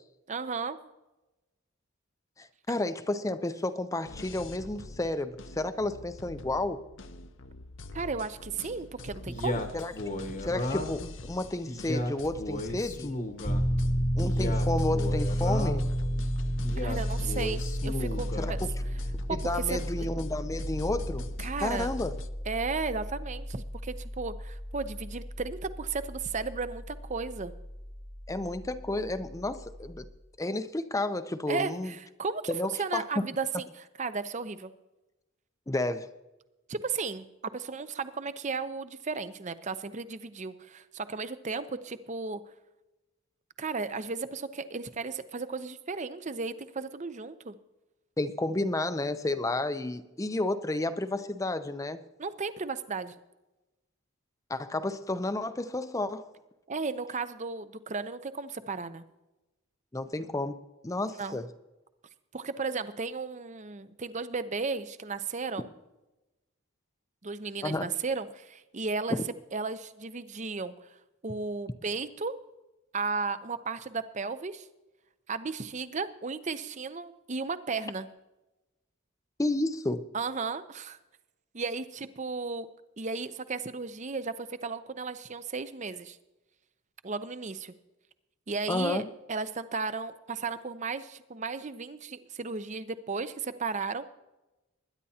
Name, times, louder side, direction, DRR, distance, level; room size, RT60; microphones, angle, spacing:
voice 1, 0.3-0.8 7.9-9.7 16.8-18.6 19.3-19.4 19.7-20.1 21.4-21.9 22.5-27.5 31.5-33.7 34.0-34.7 36.7-37.2 37.5-42.4 43.6-47.5 52.2-53.2 56.7-59.0 61.2-61.4 62.3-65.7 67.2-69.2 69.5-71.0 71.2-72.4 72.9-74.7 75.3-78.1 80.1-81.0 81.5-82.7 83.0-86.2 87.0-87.7 88.5-94.0, right 4 dB, 35° right, 13 dB, 0.6 m, -34 dB
voice 2, 2.4-6.8 9.7-9.9 10.4-13.1 14.2-15.9 18.4-18.7 19.3-21.3 21.6-22.1 28.3-30.0 30.4-31.9 32.5-33.3 35.7-36.1 48.2-52.0 54.5-56.3 59.9-61.5 67.6-67.9 69.1-69.2 79.4-80.0 88.7-89.1, left 2 dB, 15° left, 10 dB, 0.5 m, -31 dB
sound 1, 4.1-22.3, left 2 dB, 60° left, 0.7 m, -45 dB
Male speech man speaking, 9.3-11.1 11.7-13.6 14.2-15.9 16.6-18.6, left 1 dB, 35° left, 1.0 m, -34 dB
Piano, 13.5-30.1, equal, 85° left, 2.8 m, -33 dB
21.0 x 10.5 x 2.8 m, 1.0 s
head